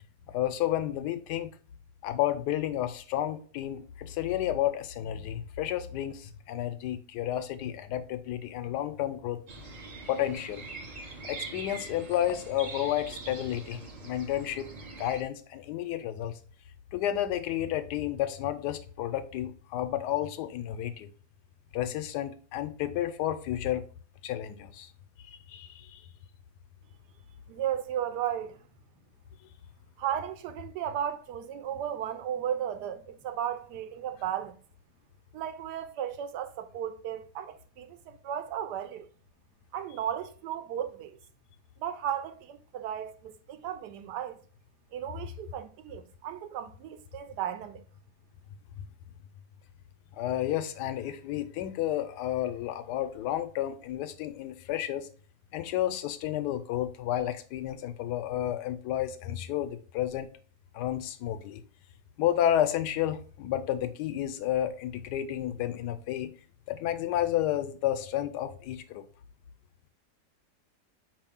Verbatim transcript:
Uh, so when we think about building a strong team, it's really about a synergy. Freshers brings energy, curiosity, adaptability, and long-term growth potential. Experienced employees uh, provide stability, mentorship, guidance, and immediate results. Together, they create a team that's not just productive uh, but also innovative, resistant, and prepared for future challenges. Yes, you are right. Hiring shouldn't be about choosing over one over the other. It's about creating a balance, like where freshers are supportive and experienced employees are valued, and knowledge flow both ways. That how the team thrives, mistakes are minimized, innovation continues, and the company stays dynamic. Uh, yes, and if we think uh, uh, about long term, investing in freshers ensures sustainable growth while experienced emplo- uh, employees ensure the present runs smoothly. Both are essential, but the key is uh, integrating them in a way that maximizes the strength of each group.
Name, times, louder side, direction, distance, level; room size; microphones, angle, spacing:
voice 1, 0.3-1.5 2.0-9.4 10.1-10.6 11.2-14.7 15.0-16.4 16.9-21.1 21.7-23.9 24.2-24.9 25.2-26.0 50.1-55.1 55.5-60.3 60.7-61.6 62.2-66.3 66.7-69.0, left 12 dB, 85° left, 1.2 m, -31 dB
sound 1, 9.5-15.2, right 3 dB, 45° right, 0.5 m, -43 dB
voice 2, 27.5-28.6 30.0-34.5 35.3-39.1 39.7-41.2 41.8-44.4 44.9-47.8, right 10 dB, 85° right, 1.2 m, -35 dB
4.8 x 3.0 x 3.5 m
omnidirectional pair, 1.7 m